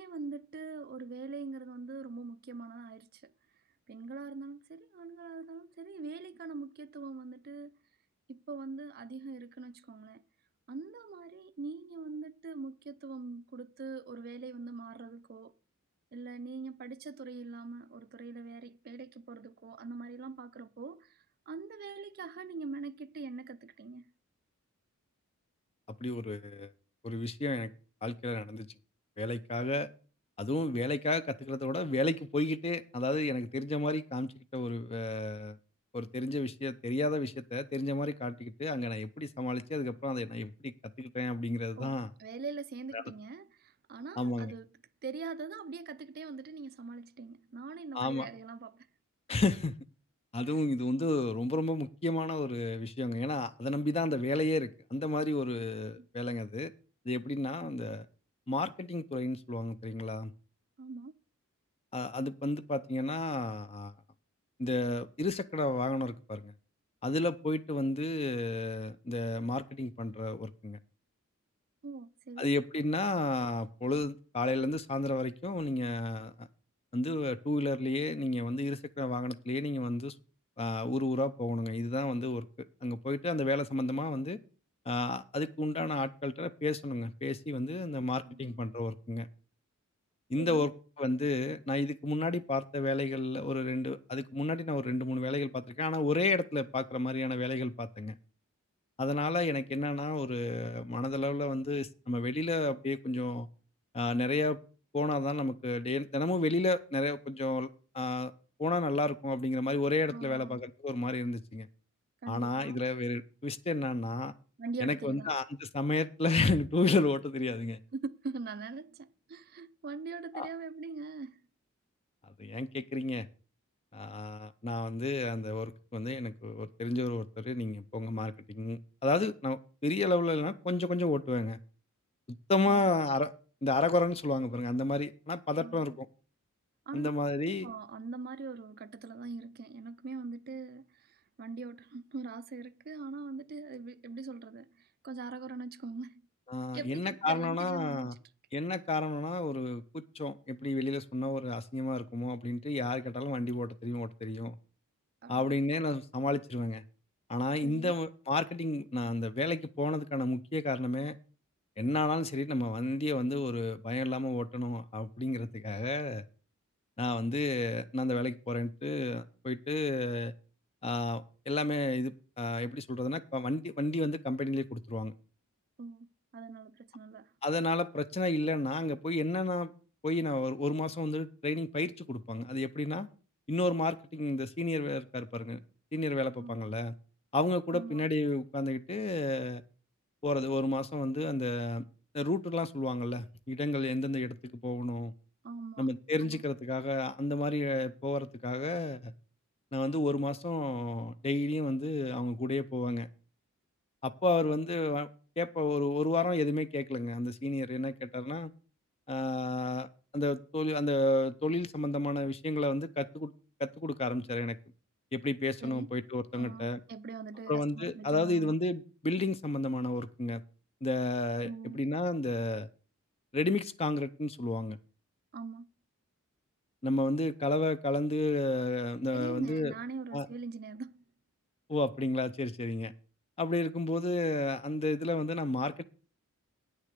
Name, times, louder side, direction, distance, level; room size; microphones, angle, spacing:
voice 1, 0.0-3.3 3.9-7.7 8.3-10.2 10.7-15.5 16.1-21.1 21.5-24.1 41.8-44.7 45.0-48.9 55.5-56.1 60.8-61.1 71.8-72.5 88.3-88.5 90.4-90.7 110.1-110.6 112.2-112.8 114.6-115.3 117.9-121.4 132.7-132.9 135.6-135.8 136.9-137.1 137.4-146.2 146.7-148.1 155.2-155.6 157.6-157.9 175.8-176.1 176.3-177.3 186.4-186.6 187.7-188.1 195.4-195.9 196.2-196.4 215.6-215.9 216.3-218.5 221.4-221.8 225.3-225.7 229.1-231.0, right 4 dB, 45° right, 0.4 m, -42 dB
voice 2, 26.0-26.7 27.0-27.7 28.0-28.7 29.2-29.9 30.4-35.6 35.9-40.7 41.0-42.1 42.9-43.0 44.2-44.5 47.9-48.3 49.3-49.7 50.3-56.7 57.1-58.1 58.5-60.3 61.9-63.9 64.6-66.5 67.0-70.8 72.4-76.5 76.9-80.1 80.6-82.5 82.8-84.4 84.9-89.3 90.3-90.7 91.0-98.1 99.0-103.5 103.9-104.6 104.9-107.7 107.9-108.3 108.6-111.7 112.3-114.3 114.8-117.8 120.3-120.5 122.4-123.3 123.9-131.6 132.3-133.3 133.6-136.1 136.9-137.7 146.5-148.2 148.5-154.5 155.3-156.8 157.3-161.2 161.8-166.2 167.0-170.3 170.8-175.1 177.4-179.7 180.0-183.1 183.5-185.6 185.9-186.9 187.3-189.6 190.2-191.8 192.1-195.1 195.8-199.1 199.7-203.1 204.0-205.1 205.4-208.5 209.1-209.9 210.1-213.3 213.6-214.6 215.1-216.8 217.5-220.4 220.8-222.7 223.3-224.8 226.8-229.7 230.1-230.3 231.7-232.9 233.4-235.8, left 2 dB, 25° left, 0.6 m, -32 dB
9.4 x 6.6 x 6.7 m
head